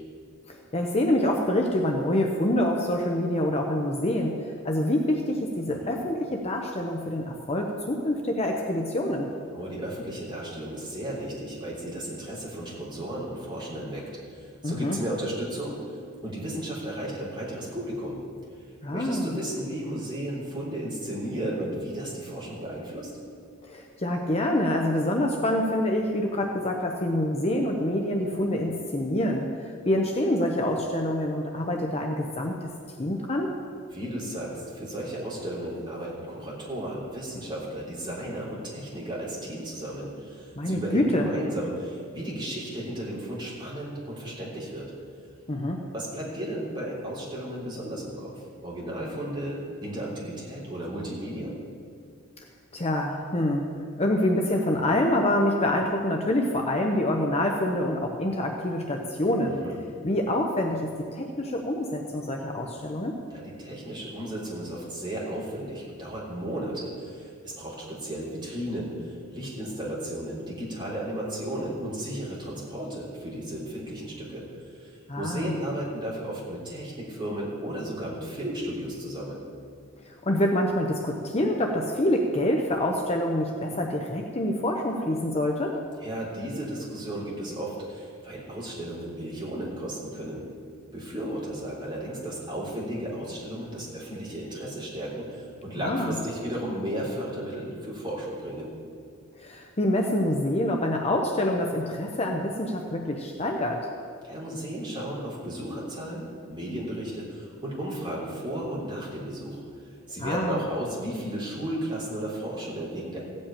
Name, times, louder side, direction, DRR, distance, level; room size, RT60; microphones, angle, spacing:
voice 1, 0.5-9.3 14.6-15.0 18.8-19.4 23.6-32.7 33.0-33.5 40.6-41.3 45.5-45.8 52.7-53.6 54.0-59.6 60.0-63.2 75.1-75.6 80.2-85.8 95.8-96.2 99.4-103.9 110.2-110.6, left 1 dB, 30° left, 2 dB, 0.9 m, -26 dB
voice 2, 9.5-14.0 14.3-18.2 18.9-23.1 33.9-44.9 45.9-51.5 59.6-59.8 63.3-74.4 74.7-79.4 86.0-90.4 90.9-98.7 104.2-109.6 110.1-113.2, right 1 dB, 20° right, -5 dB, 3.4 m, -34 dB
15.5 x 5.4 x 8.7 m, 2.2 s
head